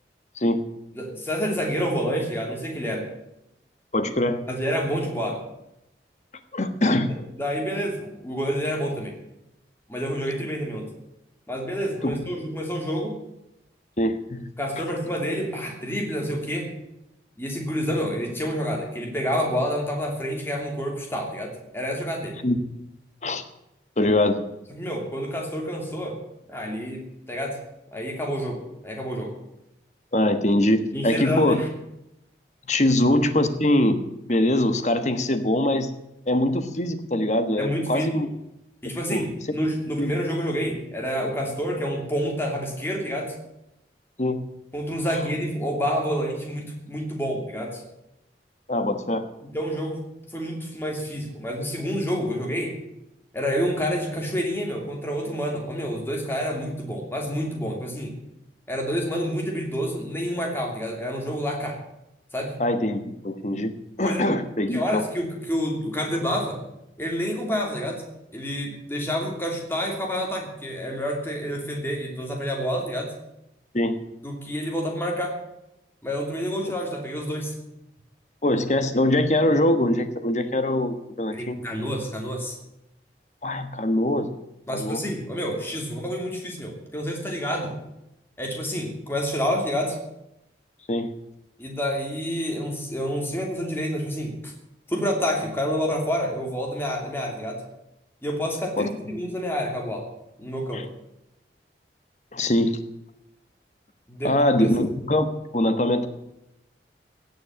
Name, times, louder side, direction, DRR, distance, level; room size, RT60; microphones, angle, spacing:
voice 1, 0.9-3.1 4.5-5.4 7.3-9.1 9.9-10.9 11.5-13.2 14.6-16.7 17.4-22.4 24.8-26.2 26.5-27.0 27.3-27.6 27.9-29.3 30.9-31.7 37.6-38.1 38.8-43.3 44.7-47.8 49.5-50.0 50.3-52.8 53.3-58.2 58.7-61.8 62.3-62.6 64.0-64.2 64.7-66.6 67.0-68.0 68.3-73.1 74.2-75.4 76.0-77.5 81.3-82.5 84.7-87.7 88.4-90.0 91.6-94.5 94.9-97.6 98.2-100.0 100.4-100.9 104.1-104.7, equal, 15° left, 0 dB, 2.9 m, -28 dB
voice 2, 3.9-4.5 6.5-7.1 12.0-12.3 14.0-14.5 14.8-14.9 22.4-22.6 23.2-23.4 24.0-24.4 30.1-31.6 32.7-35.9 36.3-38.3 39.1-39.3 40.0-40.1 44.2-44.4 45.1-45.2 48.7-49.3 62.6-63.7 64.0-65.0 73.7-74.0 78.4-81.6 83.4-84.3 84.7-85.0 90.9-91.1 98.8-98.9 100.7-100.9 102.3-102.8 104.2-106.1, left 1 dB, 40° left, 9 dB, 1.3 m, -23 dB
17.0 x 6.5 x 9.8 m, 0.86 s
head